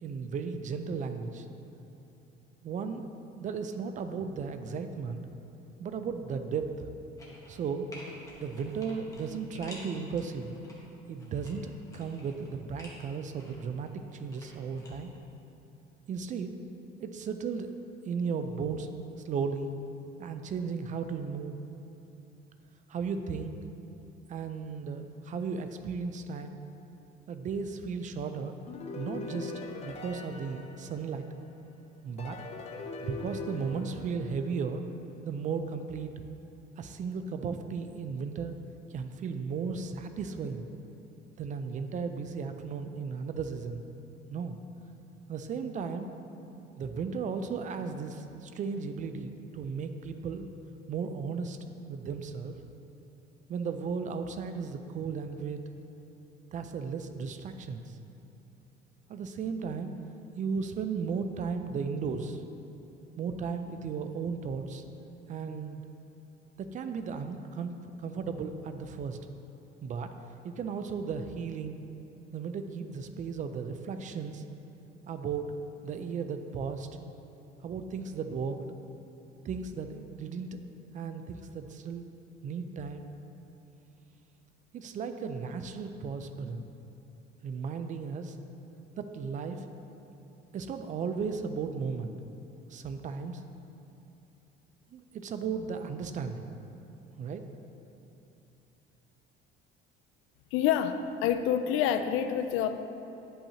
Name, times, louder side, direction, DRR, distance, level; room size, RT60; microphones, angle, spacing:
voice 1, 0.0-1.5 2.6-3.0 3.4-5.3 5.8-6.9 7.5-7.9 8.4-10.5 11.1-15.1 16.1-16.5 17.0-17.8 18.1-19.7 20.2-21.6 22.9-23.6 24.3-26.6 27.3-28.6 29.0-29.5 29.8-31.2 32.0-32.4 33.0-34.8 35.2-36.1 36.8-38.5 38.9-40.6 41.4-43.8 44.3-44.6 45.3-46.1 46.8-50.5 50.9-52.6 53.5-55.6 56.5-58.0 59.1-59.9 60.4-62.4 63.2-64.8 65.3-65.8 66.6-67.7 68.0-69.2 69.8-70.1 70.4-71.8 72.3-74.4 75.1-75.6 75.8-76.9 77.6-78.6 79.4-80.5 80.9-82.0 82.4-83.1 84.7-86.6 87.4-88.4 89.0-89.6 90.5-92.1 92.7-93.4 94.9-96.5 97.2-97.4, right 5 dB, 35° right, 8 dB, 0.4 m, -35 dB
sound 1, 7.2-7.6 7.9-10.7 11.2-13.0 13.4-14.9 15.2-15.3, left 1 dB, 15° left, 1.3 m, -51 dB
sound 2, 28.7-31.5 32.2-35.0, left 3 dB, 30° left, 0.6 m, -42 dB
voice 2, 100.5-102.8, left 9 dB, 80° left, 9 dB, 0.5 m, -27 dB
10.0 x 5.5 x 2.8 m, 2.8 s
cardioid pair, 130°, 21 cm